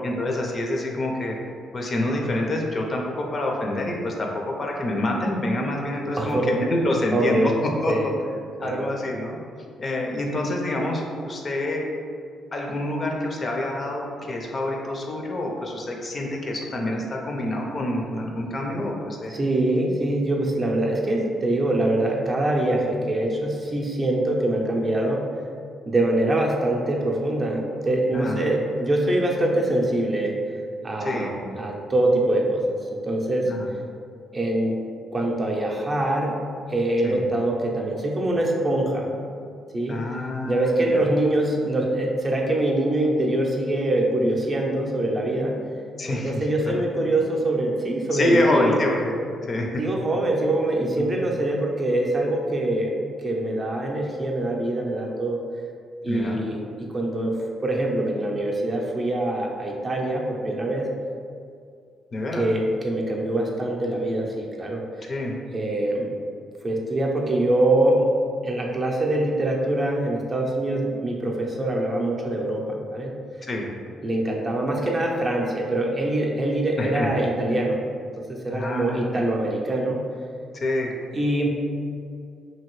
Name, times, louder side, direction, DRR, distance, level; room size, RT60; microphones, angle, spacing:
voice 1, 0.0-1.4 1.7-7.5 7.8-7.9 8.6-9.3 9.8-11.9 12.5-19.4 28.1-28.4 31.0-31.4 33.4-33.7 37.0-37.2 39.9-41.0 46.0-46.8 48.1-49.1 49.5-49.8 51.0-51.1 56.1-56.4 62.1-62.4 65.1-65.3 73.4-73.7 76.8-77.1 78.5-79.2 80.5-80.9, left 1 dB, 40° left, 0 dB, 0.4 m, -27 dB
voice 2, 6.2-6.5 7.1-7.5 7.9-8.1 8.6-8.9 19.3-25.2 25.9-30.4 30.8-33.4 34.3-34.7 35.1-36.3 36.7-39.1 39.7-40.0 40.5-45.6 46.1-48.8 49.8-52.9 53.2-55.4 56.0-56.6 56.9-57.3 57.6-60.9 62.3-65.1 65.5-66.1 66.6-68.0 68.4-73.1 74.0-80.0 81.1-81.5, right 1 dB, 30° right, -1 dB, 0.5 m, -24 dB
2.8 x 2.6 x 3.0 m, 2.2 s
cardioid pair, 90°, 0 cm